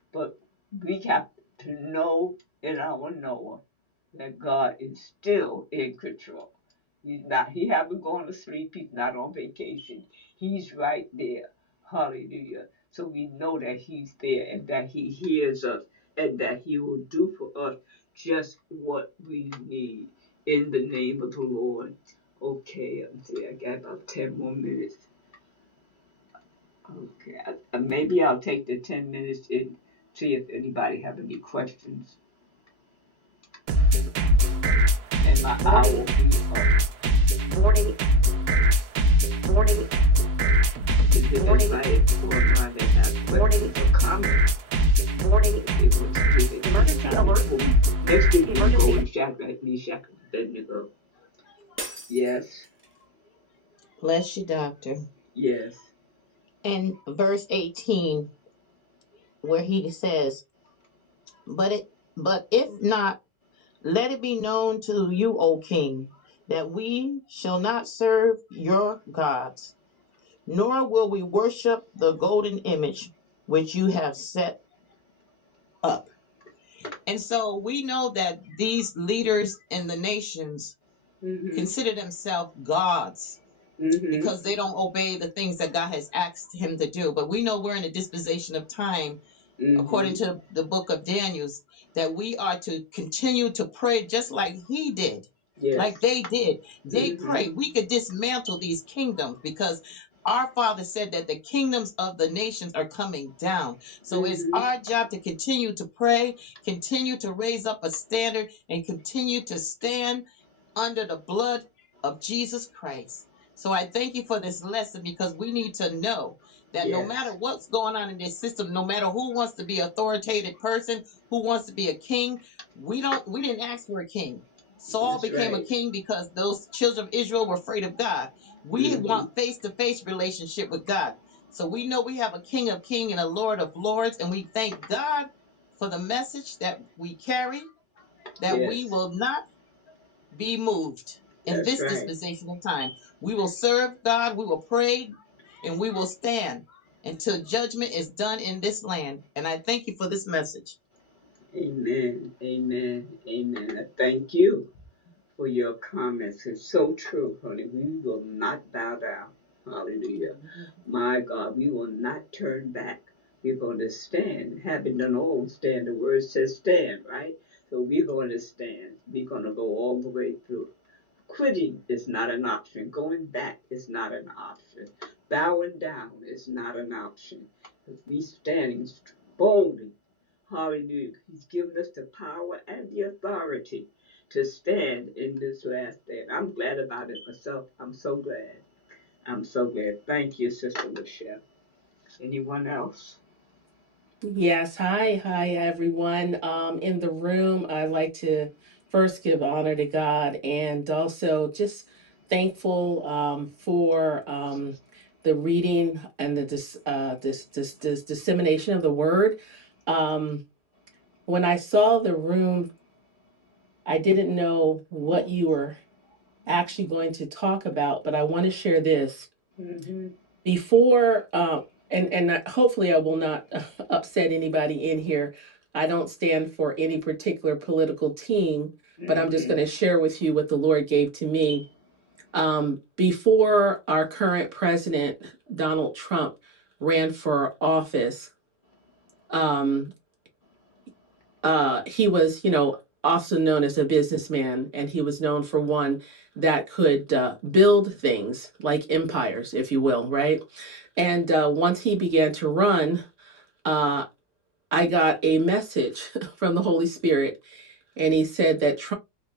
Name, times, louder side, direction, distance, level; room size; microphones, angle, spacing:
voice 1, 0.7-1.2 1.6-2.3 2.6-3.6 4.1-6.4 7.0-11.5 11.8-12.6 12.9-15.8 16.2-20.1 20.5-21.9 22.4-24.9 26.9-29.7 30.1-32.0 35.2-36.6 39.7-39.8 41.1-44.4 45.6-50.9 52.1-52.7 54.1-54.3 55.4-55.8 76.8-77.0 81.2-81.7 83.8-84.3 89.6-90.2 95.6-95.9 96.9-97.5 98.5-98.6 104.1-104.6 116.7-117.3 125.0-125.6 128.7-129.2 138.2-138.7 141.4-142.1 142.8-142.9 151.5-154.6 155.4-159.3 159.7-162.9 163.4-167.3 167.7-170.6 171.3-177.4 177.9-179.0 179.4-179.9 180.5-188.6 188.9-189.0 189.2-191.4 192.2-193.2 215.0-215.3 219.6-220.1 229.0-229.6 231.5-231.6, left 2 dB, 40° left, 0.8 m, -29 dB
sound 1, 33.7-49.0, equal, 80° right, 1.2 m, -20 dB
Jar breaking, 51.8-53.0, right 1 dB, 15° right, 0.5 m, -39 dB
voice 2, 54.0-55.1 56.6-58.3 59.4-60.4 61.5-61.8 62.2-63.1 63.8-66.1 66.5-69.7 70.5-73.1 73.5-74.5 75.8-76.0 76.7-80.7 81.6-83.4 84.2-89.2 89.9-95.2 95.8-96.6 96.8-110.2 110.8-111.6 112.0-113.0 113.6-116.3 116.7-121.0 121.3-124.4 124.8-128.3 128.6-131.1 131.5-135.3 135.8-137.7 138.4-139.4 140.3-141.2 141.5-142.9 143.2-145.2 145.5-146.6 147.0-150.7, left 5 dB, 65° left, 1.2 m, -27 dB
voice 3, 194.2-198.5 198.9-201.8 202.3-204.7 205.2-210.4 211.3-212.7 213.9-215.8 216.5-219.3 220.4-221.6 221.9-228.7 229.1-231.6 232.3-236.3 236.8-238.3 239.3-239.9 241.4-242.8 243.0-253.3 253.6-254.1 254.7-258.9, right 2 dB, 60° right, 0.9 m, -24 dB
3.7 x 2.3 x 2.7 m
omnidirectional pair, 1.8 m